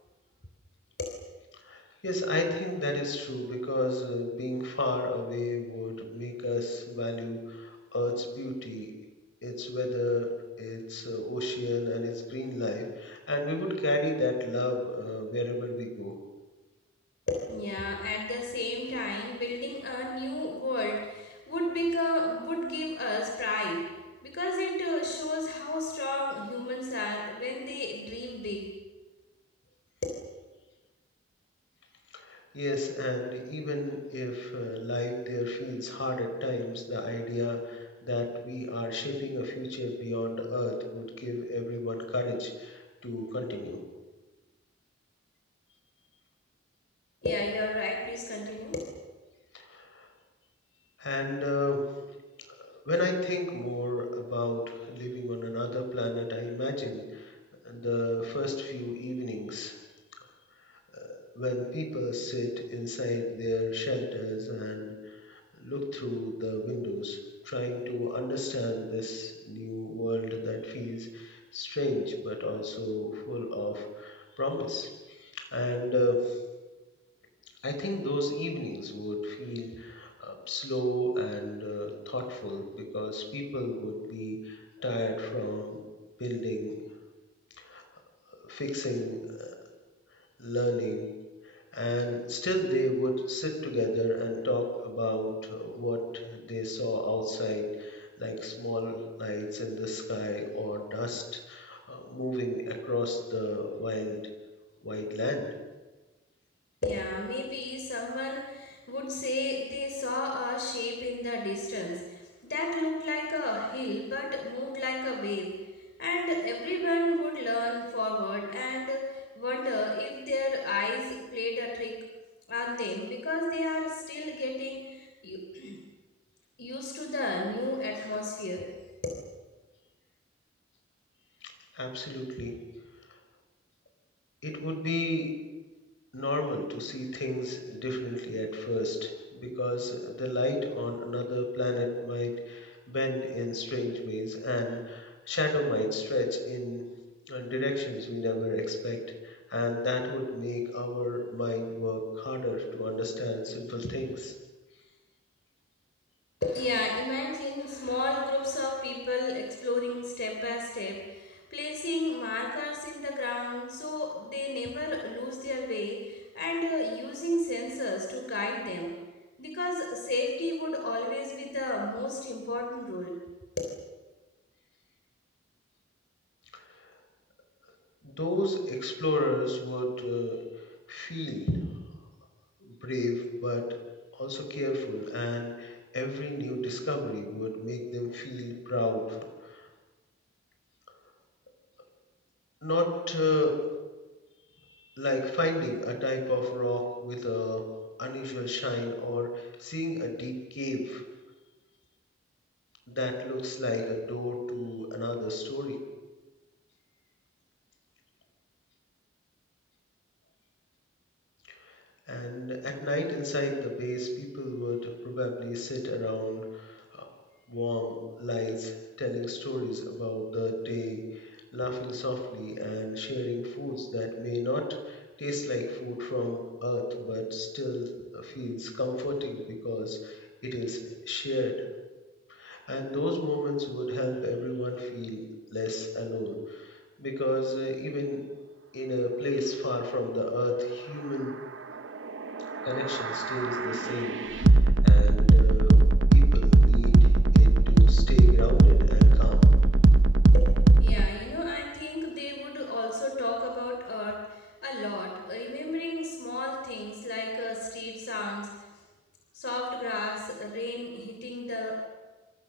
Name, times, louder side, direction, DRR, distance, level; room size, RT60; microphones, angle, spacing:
voice 1, 1.7-8.9 9.4-10.3 10.6-16.1 32.1-43.8 49.5-50.1 51.0-51.9 52.6-57.3 57.6-59.8 60.9-61.1 61.3-64.9 65.2-67.2 67.4-76.4 77.6-85.8 86.2-86.8 87.6-87.8 88.4-89.5 90.4-91.1 91.4-104.2 104.8-105.5 131.7-132.5 134.4-135.3 136.1-146.8 147.3-149.0 149.2-154.3 176.5-177.0 178.0-181.6 182.6-183.6 184.1-189.7 192.6-193.6 195.0-197.6 198.0-201.0 202.9-205.8 211.6-211.8 212.1-217.1 217.5-230.8 231.1-231.7 232.3-235.2 235.5-238.2 238.7-241.3 242.6-245.8 246.1-249.4, left 1 dB, 85° left, 6 dB, 5.6 m, -32 dB
voice 2, 17.3-28.7 30.0-30.2 47.2-48.9 106.8-122.1 122.5-125.8 126.6-129.3 156.4-169.0 169.4-173.2 173.6-173.8 250.3-258.7 259.3-261.8, left 2 dB, 65° left, 3 dB, 3.6 m, -32 dB
sound 1, 242.4-251.1, right 2 dB, 80° right, 0.9 m, -18 dB
28.5 x 27.0 x 6.7 m, 1.2 s
head